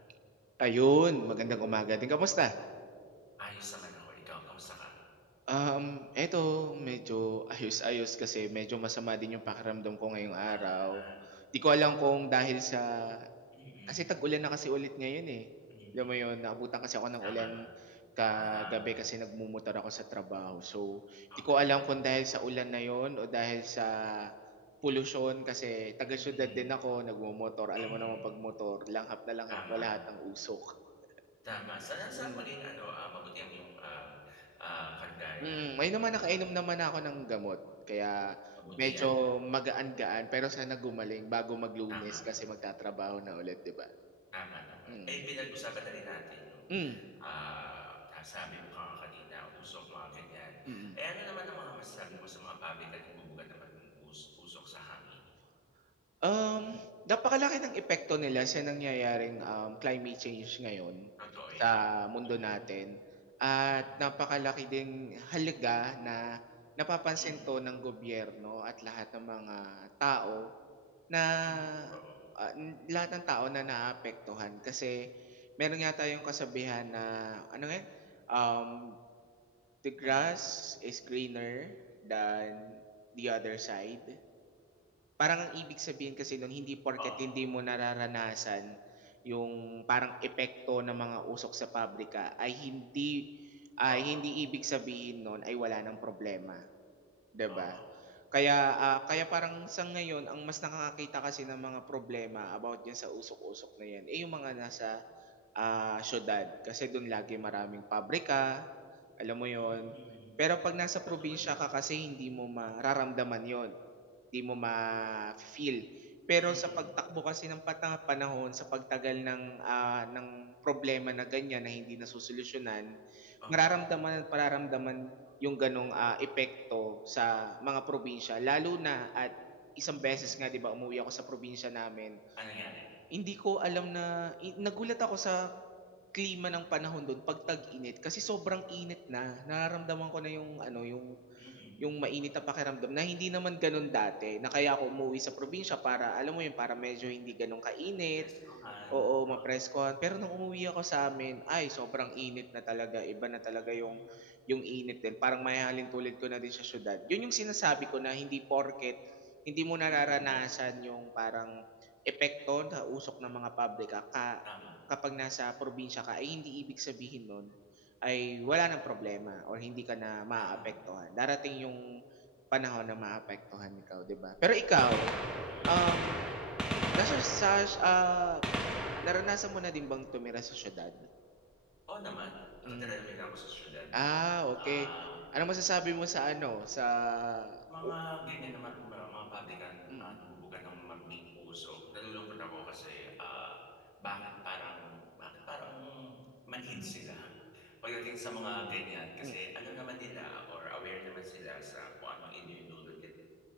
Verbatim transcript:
Ayun, magandang umaga din, kamusta? Ayos naman ako, ikaw kamusta ka? Um, eto medyo ayos-ayos kasi medyo masama din yung pakiramdam ko ngayong araw. Ah, 'Di ko alam kung dahil sa kasi mm, tag-ulan na kasi ulit ngayon, eh. Alam mo mm, yun, naabutan kasi ako ng tama. ulan kagabi Ah, kasi nagmumotor ako sa trabaho. So, 'di ko okey. alam kung dahil sa ulan na yun o dahil sa polusyon kasi taga-siyudad din Mm, ako, nagmomotor. Alam mo naman 'pag mm, motor, langhap na langhap mo tama, lahat ng usok. tama. Sana sa Hmm. maging ano, ah, mabuti ang iyong, um, ah, kalagayan. Mm, ngayon naman nakainom naman na ako ng gamot, kaya Mabuti 'yan, medyo magaan-gaan pero sana gumaling bago Mag-Lunes tama, kasi magtatrabaho na ulit, 'di ba? tama naman. Eh, Mm. pinag-usapan na rin natin yung, Hmm, ah, sabi mo ka nga kanina, usok, mga ganyan. Eh, mm. ano naman ang mga masasabi mo sa mga pabrika na nagbubuga naman ng us usok sa hangin? Um, Napakalaki ng epekto nila sa nangyayaring, um, climate change ngayon Totoo sa 'yan, mundo natin at mm, napakalaki ding halaga na napapansin 'to mm, ng gobyerno at lahat ng mga tao na, mm, totoo. ah, n lahat ng tao na naaapektuhan kasi meron nga tayong kasabihan na ano nga yun, um, "The grass is greener than the other side." Parang ang ibig sabihin kasi nun hindi porket hindi Oo, mo nararanasan yung parang epekto ng mga usok sa pabrika ay hindi ay oo, hindi ibig sabihin nun ay wala ng problema, 'di ba? oo, Kaya, ah, kaya parang sa ngayon ang mas nakakakita kasi ng mga problema about diyan sa usok-usok na 'yan, eh, yung mga nasa, ah, siyudad kasi dun lagi maraming pabrika, alam mo yon. mm, Pero 'pag nasa totoo probinsya 'yan. ka kasi hindi mo mararamdaman yon. 'Di mo ma-feel. Pero sa Mm, pagtakbo kasi ng pata panahon, sa pagtagal ng, ah, ng problema na ganyan na hindi nasosolusyonan, oo, mararamdaman at mararamdaman yung gano'ng, ah, epekto sa mga probinsya. Lalo na at isang beses nga 'di ba umuwi ako sa probinsya namin, anong nangyari? hindi ko alam na i nagulat ako sa klima ng panahon dun 'pag tag-init kasi sobrang init na. Nararamdaman ko na yung ano, yung Mm, yung mainit na pakiramdam na hindi naman gano'n dati, na kaya ako umuwi sa probinsya para alam mo 'yun, para medyo hindi gano'n kainit, preskohan, oo, oo, mapreskuhan. Pero nung umuwi ako sa'min, ay sobrang init na talaga, iba na talaga yung mm, yung init din, parang mahahalin tulad ko na din sa siyudad. 'Yun yung sinasabi ko na hindi porket hindi mo mm, nararanasan yung parang epekto sa usok ng mga pabrika ka tama, kapag nasa probinsya ka ay hindi ibig sabihin nun ay wala ng problema or hindi ka na tama. maaapektuhan. Darating yung panahon na maapektuhan ikaw, 'di ba? Pero ikaw, um, nasa sa ah, naranasan mo na din bang tumira sa siyudad? Oo naman, nakatira Hmm. naman ako sa siyudad. Ah, okey. Um, Ano masasabi mo sa ano, sa mga u ganyan naman mga mga pabrika na mm, nagbubuga ng matinding usok, nalulungkot ako kasi, ah, bakit parang bakit parang manhid sila pagdating sa mga ganyan. Kasi hmm, alam naman nila or aware naman sila sa kung anong inidudulot nito.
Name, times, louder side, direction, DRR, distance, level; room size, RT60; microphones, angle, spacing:
voice 1, 0.6-2.6 5.5-11.0 11.5-13.3 13.9-15.5 15.9-17.6 18.2-24.3 24.8-30.7 35.4-37.6 37.9-42.1 42.4-43.9 44.9-45.1 46.7-47.0 50.7-51.0 56.2-61.1 61.6-63.0 63.4-66.4 66.8-70.5 71.1-71.9 72.4-77.8 78.3-79.0 79.8-81.7 82.0-82.8 83.1-84.2 85.2-88.8 89.2-93.2 93.8-96.7 97.3-97.8 98.3-105.0 105.5-108.7 109.2-109.9 110.4-113.8 114.3-125.1 125.4-129.3 129.8-132.2 133.1-135.5 136.1-141.2 141.5-141.6 141.8-148.2 148.9-158.9 159.5-161.6 162.1-164.4 165.0-167.5 168.0-170.6 170.9-172.0 172.5-175.1 175.6-176.2 176.9-178.4 179.0-180.9 182.7-182.9 183.9-184.9 185.3-187.9 189.9-190.0 199.2-199.3, right 5 dB, 40° right, 12 dB, 0.6 m, -34 dB
voice 2, 3.4-5.0 10.4-11.2 13.5-14.0 15.7-16.1 17.2-17.5 18.3-18.8 21.3-21.8 26.0-26.6 27.7-28.2 29.5-29.9 31.4-35.7 36.1-36.4 38.6-39.1 41.9-42.2 44.3-55.2 61.2-61.7 62.2-62.5 63.6-64.0 67.2-67.3 71.4-71.5 71.9-72.2 80.0-80.2 87.0-87.3 93.9-94.3 97.5-97.8 109.6-110.3 111.1-111.6 116.4-116.8 123.4-123.8 129.8-130.2 132.4-132.9 141.4-141.8 148.1-149.0 149.3-149.4 149.7-149.8 153.3-154.0 159.8-160.2 164.4-164.8 170.4-170.9 175.5-175.7 181.9-185.2 187.6-203.2, left 1 dB, 20° left, -1 dB, 5.6 m, -46 dB
Gunshot gunfire, 174.1-174.2 174.6-180.5 182.4-182.6 183.6-183.7 185.3-185.4 186.8-186.9 187.0-187.1, right 1 dB, 5° right, 2.3 m, -37 dB
28.0 x 18.5 x 6.8 m, 2.4 s
head